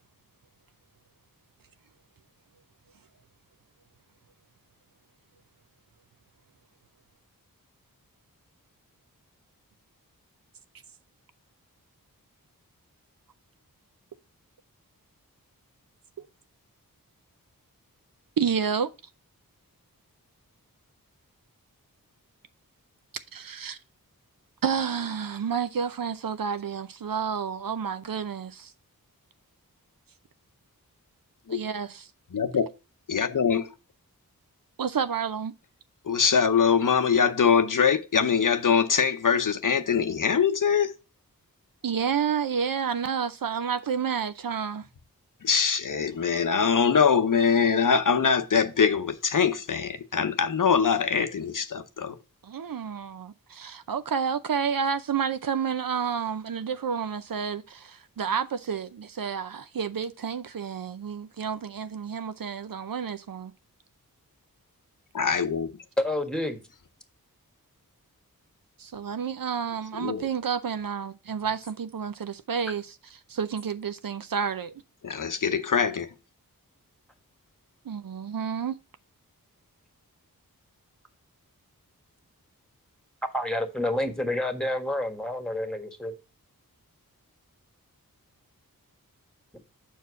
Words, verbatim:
Yep. My girlfriend's so goddamn slow. Oh my goodness. Yes. Y'all doing? Y'all doing? What's up, Arlon? What's up, little mama? Y'all doing Drake? I mean, y'all doing Tank versus Anthony Hamilton? Yeah, yeah, I know. It's an unlikely match, huh? Shit, man, I don't know, man. I, I'm not that big of a Tank fan. I, I know a lot of Anthony stuff, though. Mm. Okay, okay. I had somebody come in um in a different room and said the opposite. They said uh, he a big Tank fan. He, he don't think Anthony Hamilton is gonna win this one. I will. Oh, dig. So let me um I'm gonna ping up and uh, invite some people into the space so we can get this thing started. Now let's get it cracking. Mm-hmm. I probably gotta send a link to the goddamn room. I don't know that nigga shit.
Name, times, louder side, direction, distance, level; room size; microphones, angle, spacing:
voice 1, 18.4-18.9 23.3-23.8 24.6-28.5 31.5-31.9 34.8-35.5 41.8-44.8 52.5-57.6 58.2-63.5 68.9-72.8 73.3-74.7 77.9-78.7, right 7 dB, 65° right, 0.6 m, -30 dB
voice 2, 32.3-32.7 33.1-33.7 36.0-40.9 45.4-52.2 65.1-65.7 69.9-70.3 75.0-76.1, left 6 dB, 60° left, 0.7 m, -23 dB
voice 3, 66.0-66.6 83.3-86.1, left 1 dB, ahead, 1.5 m, -28 dB
5.9 x 4.6 x 4.5 m
cardioid pair, 45°, 36 cm